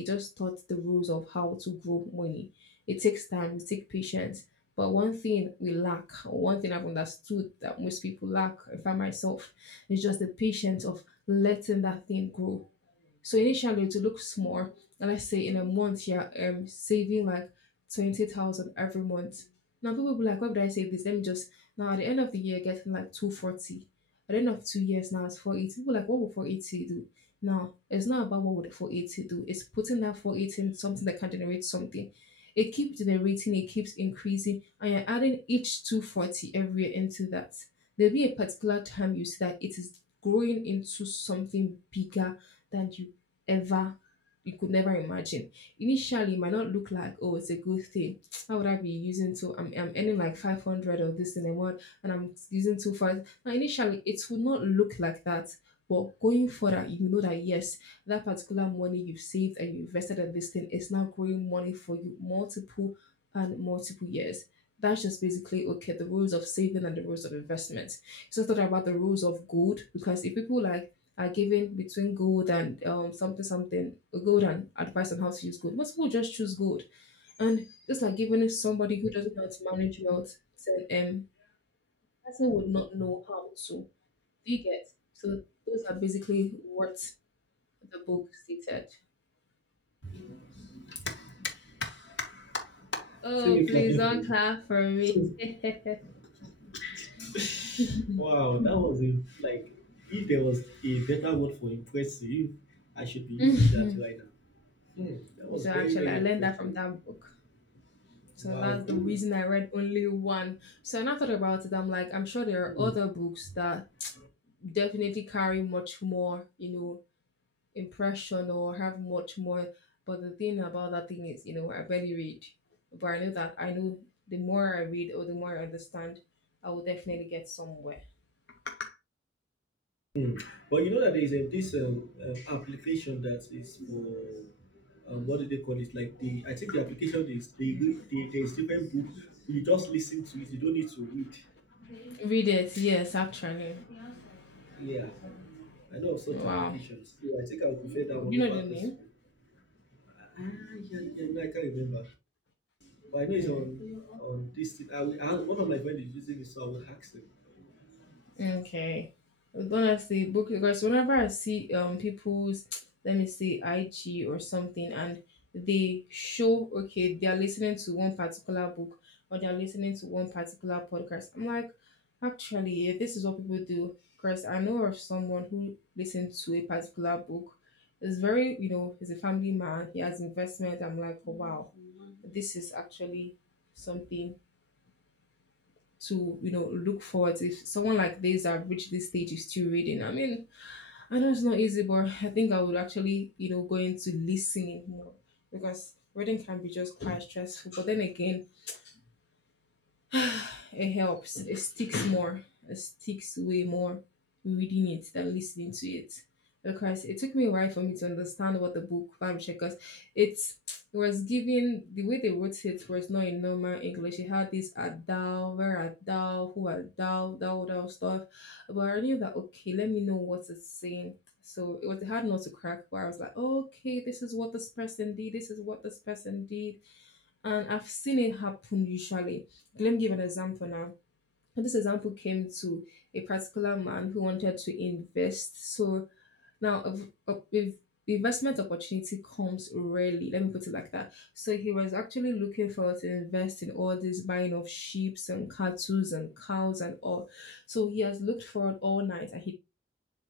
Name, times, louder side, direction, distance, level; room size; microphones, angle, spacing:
voice 1, 0.0-2.4 2.9-4.4 4.8-10.9 11.3-12.6 13.2-14.7 15.0-17.4 17.9-19.3 19.8-21.4 21.8-23.8 24.3-27.0 27.4-32.0 32.6-37.4 38.0-39.9 40.2-42.3 42.7-43.1 43.5-43.9 44.5-55.4 55.9-62.5 62.8-62.9 63.3-64.4 64.8-70.8 71.2-76.8 77.4-80.2 80.7-81.2 82.2-83.8 84.5-84.8 85.2-85.4 85.7-87.1 88.1-88.2 88.7-88.8 93.2-95.1 95.4-96.0 97.8-98.2 98.6-98.7 103.4-104.0 105.5-107.1 108.4-114.1 114.6-117.0 117.8-119.7 120.1-122.3 123.0-124.0 124.3-126.1 126.6-127.9 128.7-128.8 136.7-136.8 141.9-144.4 146.3-146.8 148.1-148.9 153.4-154.2 158.4-159.1 159.5-162.8 163.0-165.2 165.5-168.9 169.3-171.7 172.2-173.9 174.2-175.7 176.0-177.4 178.0-183.3 183.8-184.3 186.0-195.1 195.5-195.8 196.2-198.4 198.7-198.8 200.1-202.4 202.7-204.0 204.4-206.0 206.6-220.4 220.8-221.1 221.6-225.8 226.1-226.7 227.4-229.4 229.8-230.9 231.6-232.8 233.3-236.0 236.6-237.0 237.5-237.7 238.1-249.5, left 4 dB, 65° left, 0.8 m, -31 dB
voice 2, 90.0-94.3 95.1-95.3 96.4-102.5 102.9-104.2 105.0-106.7 108.2-109.2 112.7-112.9 130.1-134.5 135.0-141.4 142.0-142.3 144.7-148.6 150.1-152.1 153.0-157.2 157.6-158.2, right 1 dB, 85° left, 2.3 m, -32 dB
10.5 x 3.5 x 3.0 m
head